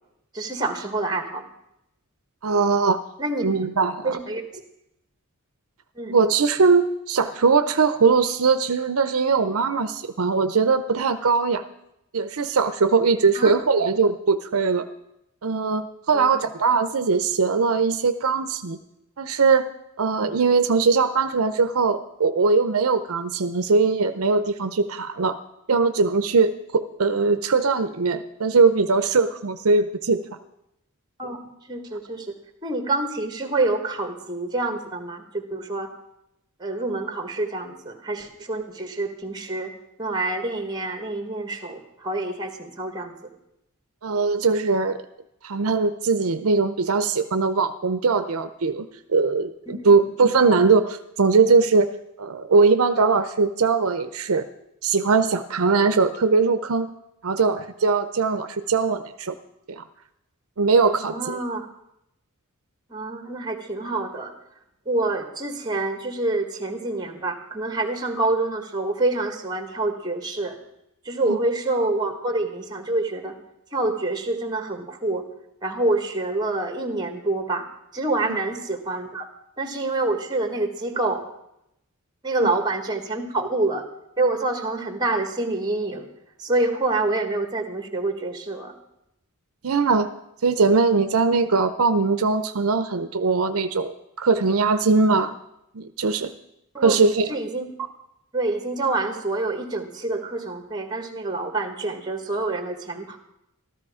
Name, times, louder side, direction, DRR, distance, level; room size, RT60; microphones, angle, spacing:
voice 1, 0.3-1.4 3.2-3.4 4.0-4.4 5.9-6.2 13.3-13.5 16.1-16.4 31.2-31.4 31.7-32.3 32.6-35.9 36.6-39.7 40.0-43.2 49.7-50.0 60.9-61.7 62.9-64.3 64.8-70.6 71.0-73.4 73.7-75.2 75.6-77.7 77.9-79.3 79.6-81.2 82.2-83.9 84.2-86.1 86.4-88.8 96.7-97.0 97.3-97.9 98.3-103.2, right 2 dB, 20° right, 6 dB, 1.5 m, -27 dB
voice 2, 2.4-3.0 3.4-4.2 6.1-11.6 12.1-14.9 15.4-18.8 19.2-19.7 20.0-25.4 25.7-30.2 44.0-45.0 45.4-51.9 52.2-54.4 54.8-56.9 57.2-59.3 59.7-59.8 60.6-61.4 71.3-71.4 82.4-82.5 89.6-90.1 90.4-95.4 95.7-96.3 96.8-97.3, right 4 dB, 70° right, 10 dB, 0.6 m, -21 dB
13.5 x 13.5 x 4.9 m, 0.82 s
head